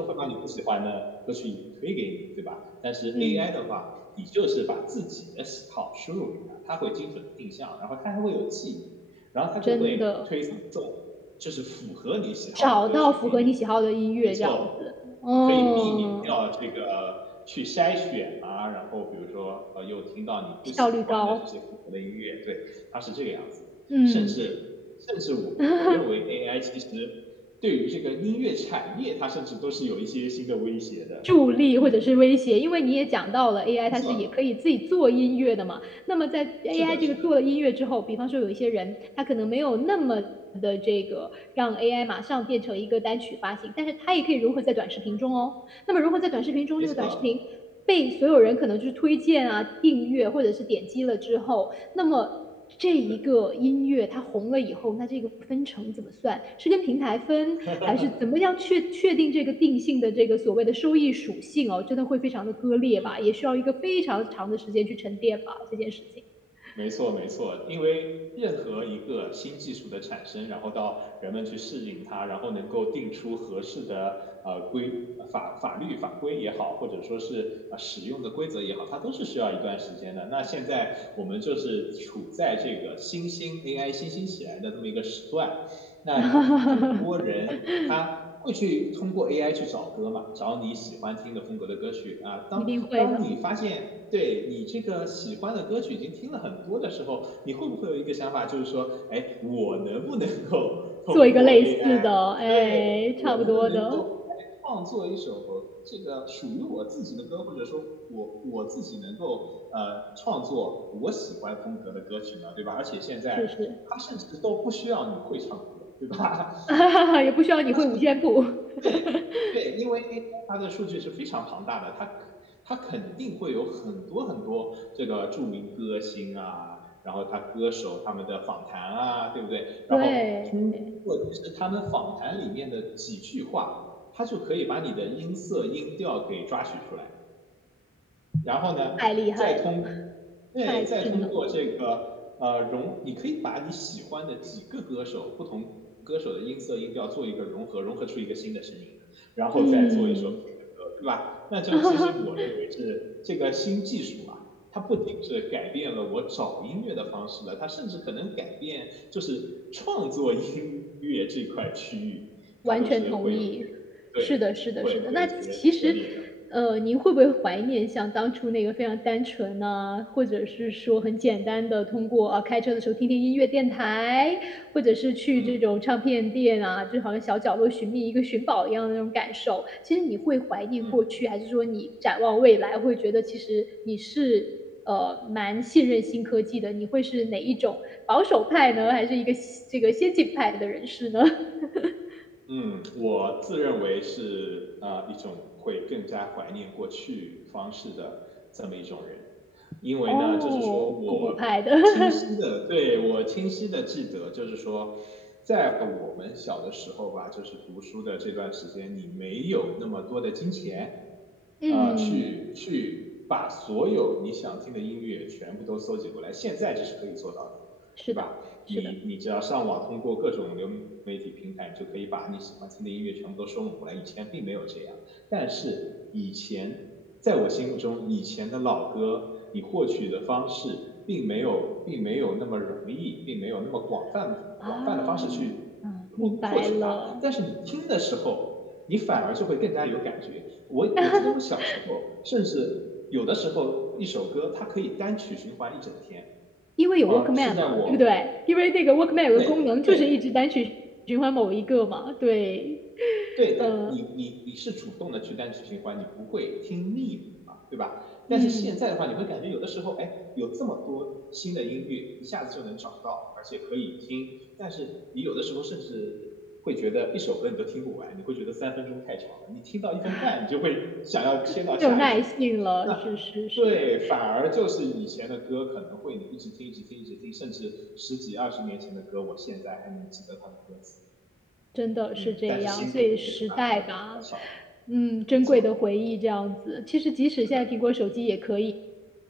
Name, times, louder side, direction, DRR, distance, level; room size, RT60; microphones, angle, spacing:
voice 1, 0.0-3.9 4.2-8.8 9.3-10.0 10.3-10.5 10.7-10.9 11.4-13.5 14.2-14.7 15.3-23.5 24.1-24.5 25.1-27.1 27.6-31.3 31.8-31.9 33.9-34.2 36.7-37.3 45.1-45.2 46.8-47.2 53.0-53.2 57.7-58.1 63.0-63.1 66.8-68.1 68.4-86.3 86.7-87.6 87.9-88.1 88.4-93.8 94.1-102.1 102.5-102.8 103.1-109.4 109.7-113.5 113.9-116.7 117.7-118.0 118.8-119.0 119.5-122.3 122.7-126.8 127.0-130.2 130.5-130.8 131.0-133.7 134.1-137.1 138.4-139.0 139.4-139.8 140.5-142.0 142.4-145.7 146.0-148.9 149.1-150.3 150.8-153.0 153.2-154.4 154.7-159.5 159.7-162.2 162.7-163.8 164.1-164.4 164.8-166.1 175.3-175.5 180.8-181.0 192.5-198.1 198.6-199.2 199.6-201.4 201.9-210.9 211.7-213.0 213.3-217.5 218.1-218.3 218.7-225.8 226.1-226.8 227.2-229.2 229.5-230.8 231.1-234.4 234.7-235.6 236.1-238.4 238.9-240.4 240.7-242.8 243.1-246.2 247.1-248.0 249.3-249.5 249.8-250.1 253.4-257.2 257.5-258.0 258.3-260.1 260.4-264.3 264.6-266.3 266.6-272.3 272.8-273.0 273.6-280.8 282.2-283.8 284.2-284.5 285.3-285.6 287.5-287.6, right 1 dB, 30° right, 5 dB, 2.5 m, -30 dB
voice 2, 3.1-3.5 9.7-10.2 12.6-14.5 15.1-16.3 20.8-21.4 23.9-24.3 25.6-26.0 31.2-40.3 40.5-47.4 47.9-52.3 52.8-66.0 66.6-66.8 86.2-87.1 87.5-87.9 92.6-93.2 101.1-104.0 113.4-113.7 116.7-118.6 118.8-119.6 129.9-130.5 138.3-138.5 139.0-139.6 140.7-141.3 149.5-150.3 151.7-152.5 162.6-163.6 164.2-166.2 166.5-184.5 184.9-192.3 200.1-202.2 211.6-212.3 218.0-218.2 218.8-218.9 234.6-235.5 235.8-237.2 241.0-241.3 241.6-241.8 246.8-250.7 251.1-253.9 258.3-258.8 270.0-270.3 271.8-273.6 281.7-284.6 284.9-288.7, equal, ahead, 9 dB, 0.6 m, -24 dB
24.5 x 22.0 x 5.0 m, 1.5 s
head